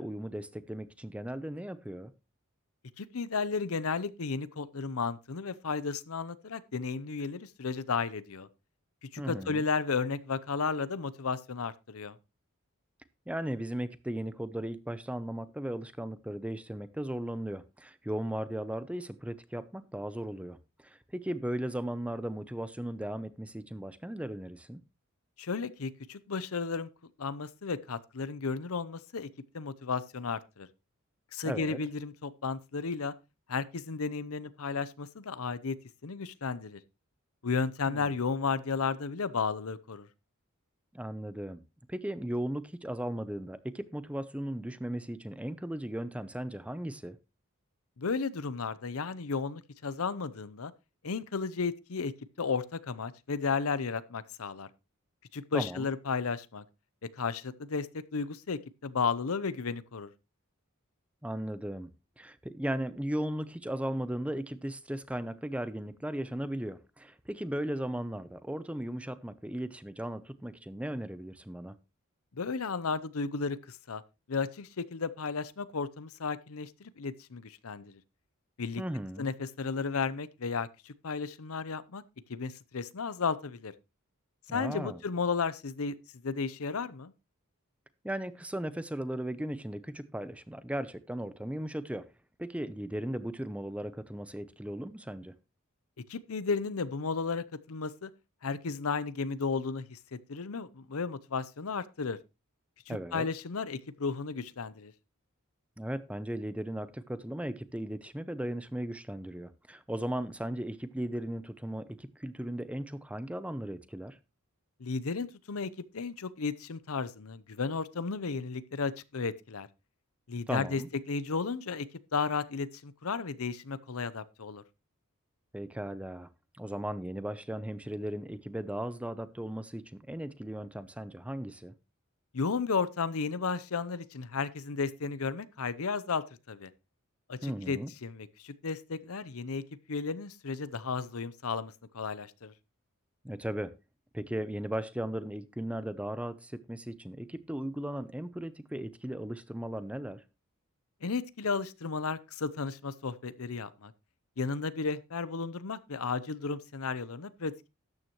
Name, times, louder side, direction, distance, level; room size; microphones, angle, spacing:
voice 1, 0.0-2.1 9.2-9.6 13.3-24.8 31.4-31.8 37.9-38.1 40.9-41.6 41.9-47.2 55.5-55.9 61.2-61.9 62.2-71.7 78.8-79.3 84.5-85.0 88.0-92.1 92.4-95.3 102.9-103.2 105.8-114.2 120.5-120.9 125.5-126.3 126.6-131.7 137.4-137.9 143.2-143.7 144.1-150.2, right 1 dB, 5° right, 0.6 m, -37 dB
voice 2, 3.0-8.5 9.1-12.2 25.4-26.9 27.2-29.3 29.5-30.7 31.3-33.1 33.5-35.8 36.0-36.8 37.4-40.1 48.0-50.7 51.0-52.1 52.4-54.7 55.3-56.6 57.2-60.1 72.3-74.0 74.3-78.0 78.6-78.8 79.2-82.0 82.3-83.7 84.5-86.0 86.2-87.1 96.1-98.1 98.4-102.2 102.9-104.9 114.8-119.7 120.3-120.8 121.1-124.6 132.3-136.7 137.3-139.6 139.9-142.5 151.0-153.9 154.4-157.7, left 5 dB, 75° left, 0.7 m, -33 dB
13.0 x 9.3 x 3.1 m
head